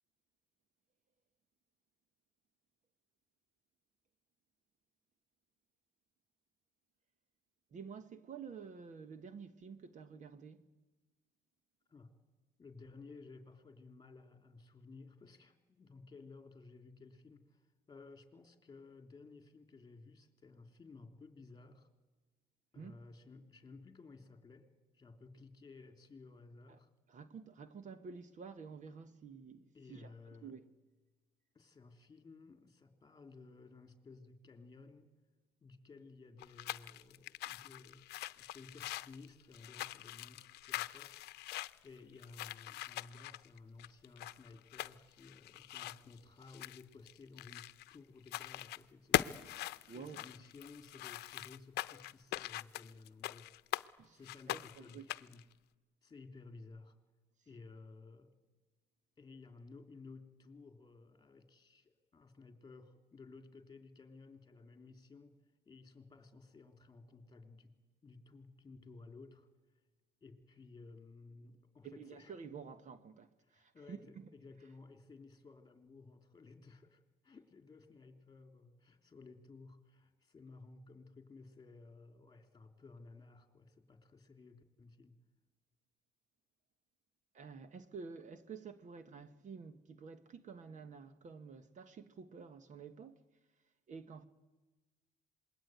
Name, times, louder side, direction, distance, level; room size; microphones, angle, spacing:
voice 1, 7.7-10.6 22.7-23.0 26.7-26.8 27.1-30.1 30.4-30.6 49.9-50.2 54.0-54.2 54.5-55.1 71.8-74.3 87.3-93.2 93.9-94.3, right 5 dB, 45° right, 1.4 m, -50 dB
voice 2, 12.6-21.9 22.7-26.9 29.7-30.6 31.5-35.1 35.6-41.1 41.8-53.5 54.1-55.4 56.0-57.0 57.5-58.3 59.2-65.4 65.7-67.8 68.0-69.5 70.2-72.4 73.4-85.2, left 3 dB, 25° left, 3.5 m, -56 dB
sound 1, 36.4-48.0 48.3-48.8 49.1-53.9 54.2-55.4, left 16 dB, 80° left, 0.8 m, -41 dB
26.5 x 21.5 x 9.4 m
cardioid pair, 110°, 17 cm